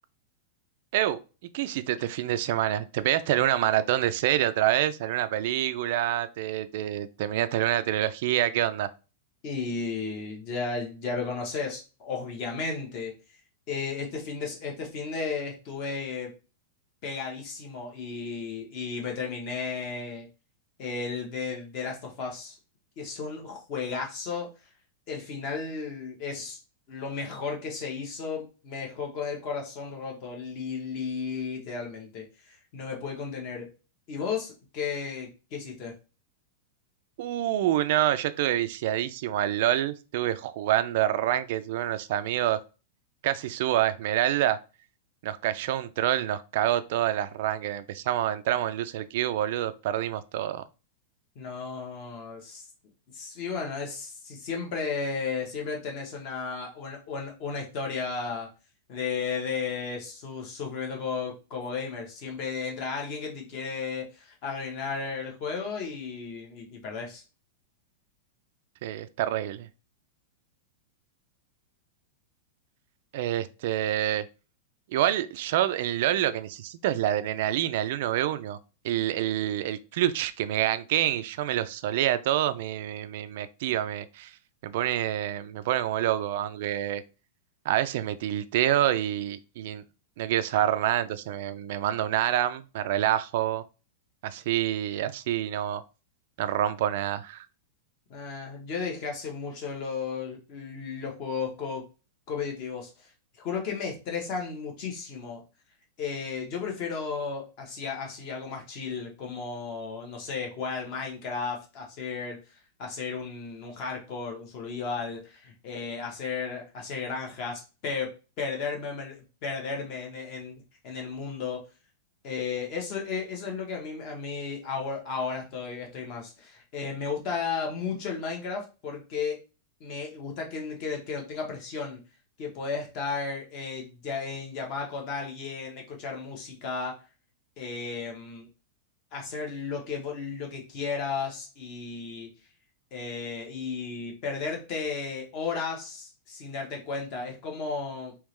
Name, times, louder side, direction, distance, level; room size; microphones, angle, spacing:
voice 1, 1.5-8.9 37.2-42.6 43.2-44.6 45.2-50.6 68.8-69.7 73.1-74.2 74.9-78.6 78.8-84.3 84.6-87.0 87.7-89.8 90.2-93.6 94.2-95.8 96.4-97.5, right 12 dB, 45° right, 0.3 m, -27 dB
voice 2, 9.4-13.1 13.7-16.3 17.0-20.2 20.8-22.6 23.0-24.5 25.1-26.6 26.9-33.7 34.1-35.9 48.6-48.7 51.3-52.7 53.1-58.5 58.9-67.2 98.1-101.8 102.3-102.9 103.4-105.4 106.0-112.4 112.8-121.6 122.2-129.4 129.8-132.0 132.4-136.9 137.6-138.5 139.1-142.3 142.9-148.1, left 5 dB, 30° left, 1.1 m, -34 dB
3.5 x 2.9 x 3.2 m
supercardioid pair, 175°, 0 cm